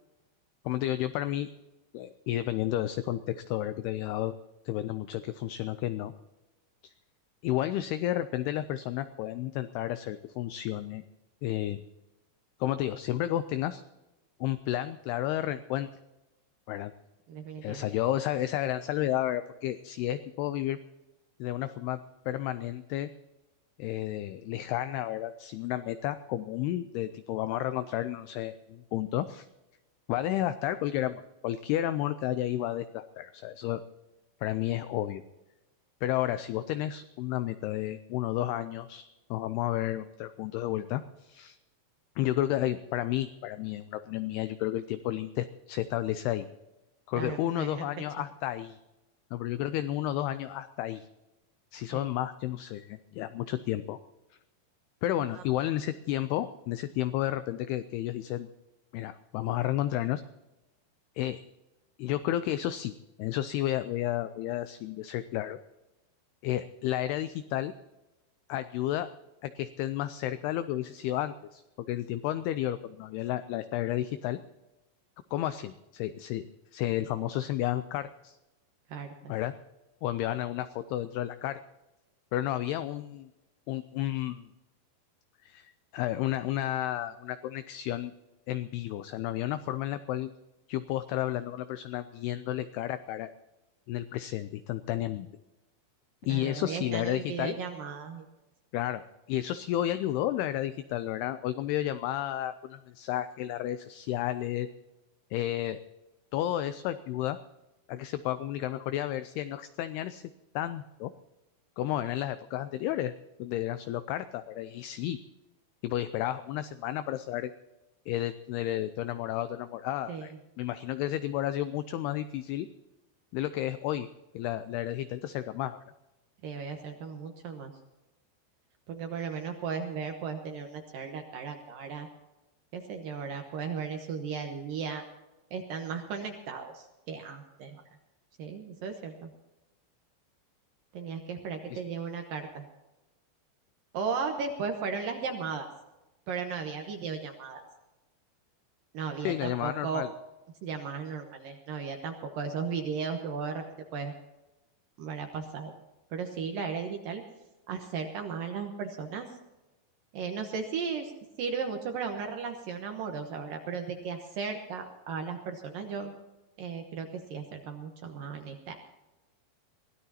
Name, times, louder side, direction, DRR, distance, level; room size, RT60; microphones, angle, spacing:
voice 1, 0.7-1.5 1.9-4.4 4.7-6.1 6.8-6.9 7.4-11.0 11.4-11.8 12.6-13.8 14.4-15.9 16.7-16.9 17.6-20.8 21.4-22.0 22.3-23.1 23.8-29.5 30.1-33.8 34.4-35.2 36.0-41.6 42.2-46.5 47.1-48.8 49.3-51.1 51.7-54.0 55.0-58.5 58.9-60.2 61.2-61.4 62.0-65.6 66.4-67.7 68.5-69.1 69.4-74.4 75.3-78.4 79.3-79.5 80.0-81.6 82.3-83.3 83.7-84.5 85.4-88.1 88.5-90.3 90.7-93.3 93.9-95.3 96.3-97.6 98.7-99.0 99.3-104.7 105.3-105.8 106.3-107.4 107.9-110.2 110.6-111.1 111.8-113.1 113.4-115.2 115.8-117.5 118.1-120.3 120.6-122.7 123.3-124.1 124.3-125.8 141.7-141.8 149.2-150.1, left 13 dB, 85° left, 12 dB, 2.3 m, -32 dB
voice 2, 17.3-17.9 47.2-47.9 51.9-52.1 55.3-55.4 78.9-79.1 96.3-98.3 120.1-120.3 126.4-127.7 128.9-132.1 132.7-135.0 135.5-137.8 138.4-139.3 140.9-142.7 143.9-145.7 146.3-147.6 148.9-150.0 150.6-153.6 153.9-154.1 155.0-155.7 156.1-157.2 157.7-159.3 160.1-161.1 161.4-166.1 166.6-168.8, right 5 dB, 70° right, 4 dB, 2.3 m, -36 dB
23.0 x 16.5 x 2.9 m, 1.0 s
omnidirectional pair, 5.2 m